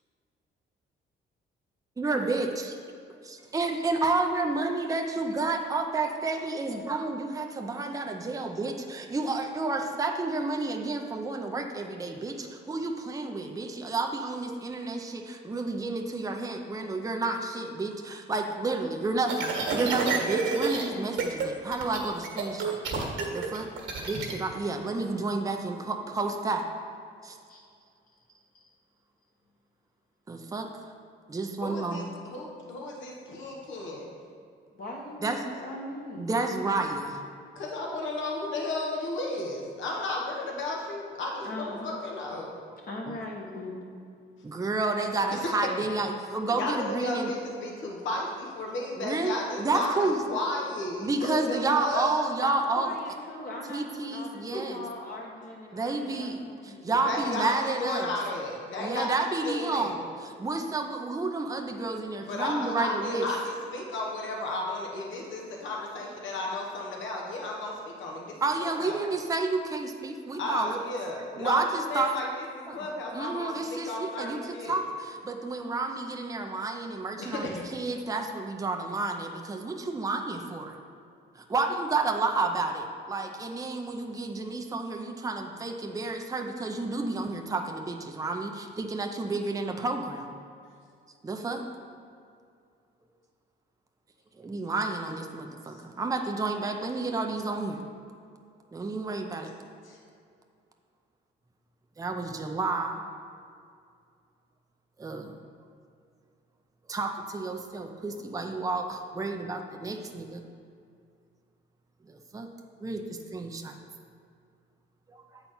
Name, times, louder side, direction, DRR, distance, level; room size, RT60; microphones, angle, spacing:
voice 1, 2.0-2.7 3.5-23.7 24.1-26.7 27.2-27.4 30.3-30.7 31.3-32.1 35.2-35.4 36.2-37.2 43.1-43.2 44.4-47.3 49.0-50.2 51.0-52.9 53.7-54.9 55.7-58.1 58.8-63.3 68.4-70.8 71.3-72.2 72.7-72.9 73.1-80.8 81.3-90.4 91.2-91.6 94.4-97.8 98.7-99.5 102.0-103.0 105.0-105.3 106.9-110.4 112.1-112.5 112.8-113.7 115.1-115.4, right 3 dB, 15° right, 3 dB, 0.6 m, -30 dB
sound 1, 19.3-20.8 21.1-21.5 21.7-24.3, right 4 dB, 65° right, 1.6 m, -29 dB
voice 2, 31.6-34.1 37.6-42.5 45.3-45.4 46.5-52.1 54.1-54.2 54.5-54.6 57.0-59.1 59.4-60.0 62.3-68.3 68.6-69.0 70.4-72.4 72.7-74.8 77.2-77.7 99.9-100.0, left 2 dB, 75° left, -1 dB, 1.1 m, -33 dB
voice 3, 34.7-36.7 41.4-42.0 42.9-43.8 52.4-56.9, left 1 dB, 45° left, -3 dB, 1.4 m, -40 dB
7.8 x 4.4 x 5.5 m, 2.3 s
cardioid pair, 90°, 20 cm